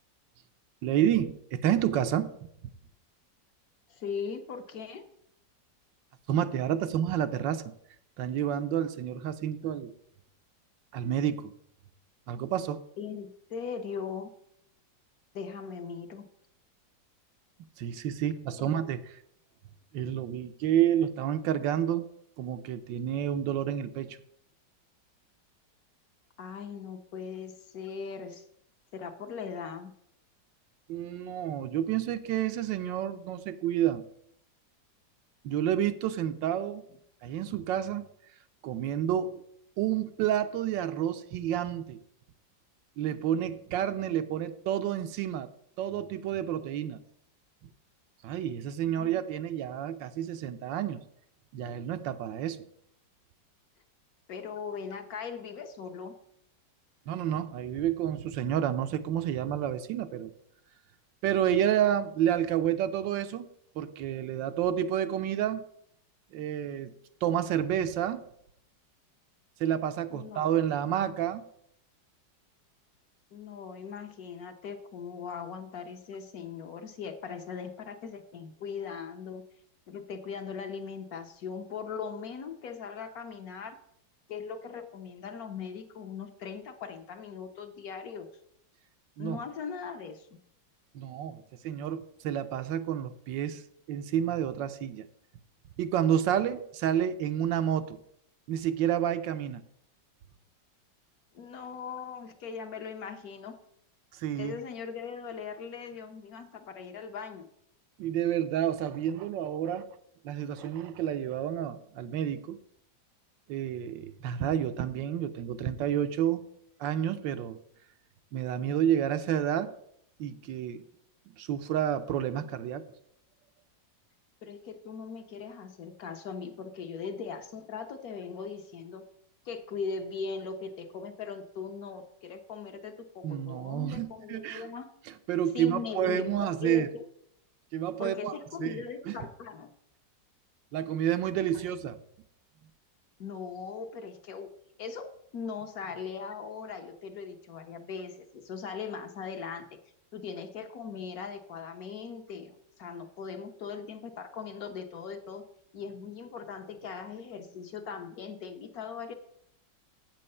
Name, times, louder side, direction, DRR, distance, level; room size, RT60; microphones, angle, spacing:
voice 1, 0.8-2.3 6.3-7.7 8.2-9.9 10.9-11.5 12.3-12.8 17.8-19.0 19.9-22.0 22.4-24.2 30.9-34.0 35.4-36.8 37.2-38.0 38.6-39.3 39.8-42.0 43.0-45.5 45.8-47.0 48.2-51.0 51.5-52.7 57.1-60.3 61.2-63.5 63.8-65.6 66.3-66.9 67.2-68.2 69.6-71.4 89.2-89.4 90.9-93.6 93.9-95.1 95.8-98.0 98.5-99.6 104.1-104.5 108.0-109.9 110.2-112.6 113.5-116.5 116.8-117.6 118.3-119.7 120.2-120.8 121.3-122.8 133.2-134.7 135.3-136.9 137.7-138.3 138.6-139.2 140.7-142.0, right 10 dB, 85° right, 10 dB, 1.4 m, -29 dB
voice 2, 3.9-5.0 13.0-14.3 15.3-16.2 18.6-18.8 26.4-28.4 28.9-29.9 39.2-39.3 49.0-49.2 54.3-56.2 70.1-70.5 73.3-79.4 79.9-83.8 84.3-88.3 89.2-90.4 101.3-103.6 104.4-107.5 124.4-129.0 129.4-134.9 135.5-137.0 138.0-139.7 141.5-141.6 143.2-144.5 144.8-149.7 150.1-155.4 155.7-159.1, left 6 dB, 60° left, 6 dB, 1.1 m, -39 dB
7.8 x 7.5 x 5.4 m, 0.72 s
omnidirectional pair, 2.0 m